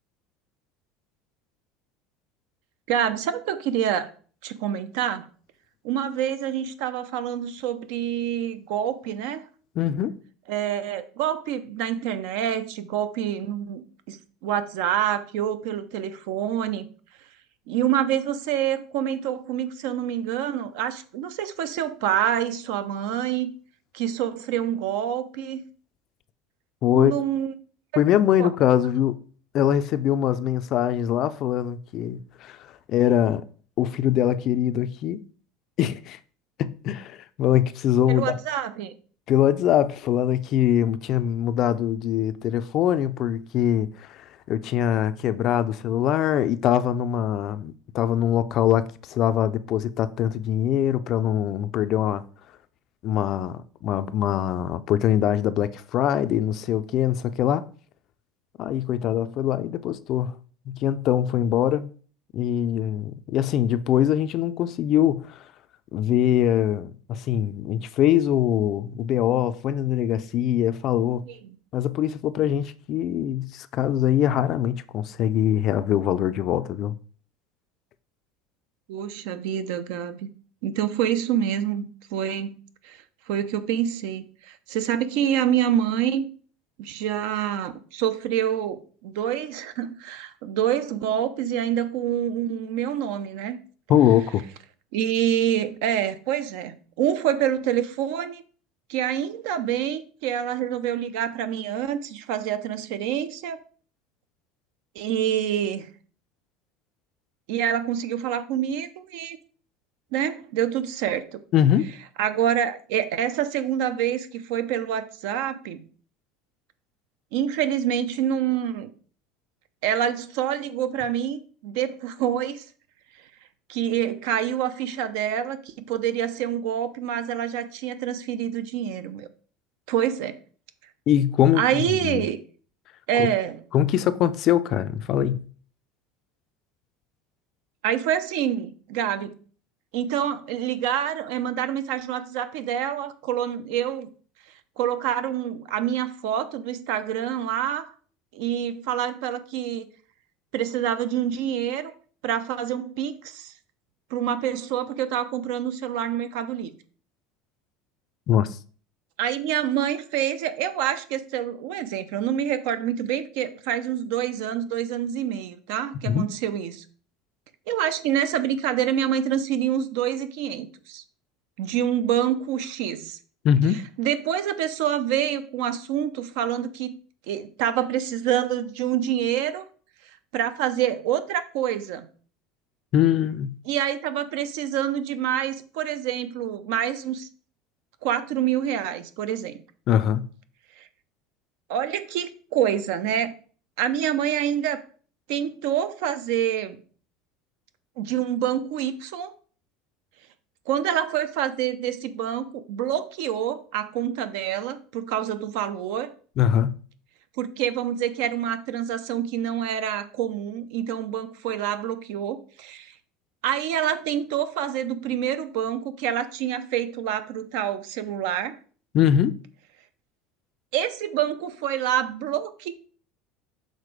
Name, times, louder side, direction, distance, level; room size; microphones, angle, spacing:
voice 1, 2.9-4.1 4.4-5.3 5.8-9.4 10.5-16.9 17.7-23.5 23.9-25.6 26.9-27.5 28.4-28.5 38.1-38.9 71.3-71.4 78.9-80.3 80.6-82.6 82.8-86.3 86.8-93.6 94.9-98.4 98.9-103.6 104.9-105.9 107.5-109.4 110.1-111.4 112.2-115.8 117.3-118.9 119.8-122.7 123.7-129.3 129.9-130.4 131.5-132.4 133.1-133.6 137.8-139.4 139.9-144.1 144.8-147.9 148.3-149.9 150.5-151.9 152.2-153.5 154.1-156.7 159.2-166.8 167.7-171.0 171.6-173.2 174.0-177.0 177.3-179.6 180.3-182.1 183.7-187.3 188.0-189.6 190.8-190.9 191.7-193.3 193.8-194.8 195.3-196.8 198.0-199.3 200.7-206.1 207.4-212.9 213.4-218.6 220.7-222.7, right 10 dB, 70° right, 0.7 m, -26 dB
voice 2, 9.8-10.2 26.8-27.1 28.0-29.2 29.5-32.6 32.9-33.4 33.8-35.2 35.8-36.2 36.6-38.4 39.3-52.2 53.0-57.6 58.6-60.3 60.7-61.9 62.3-65.3 65.9-71.2 71.7-76.9 93.9-94.4 111.5-111.9 131.1-132.2 133.2-133.3 133.7-135.4 158.3-158.6 166.1-166.3 173.4-173.8 182.9-183.6 189.9-190.3 206.4-206.8 218.9-219.4, left 10 dB, 40° left, 0.4 m, -23 dB
6.6 x 3.9 x 4.9 m
cardioid pair, 165°, 0 cm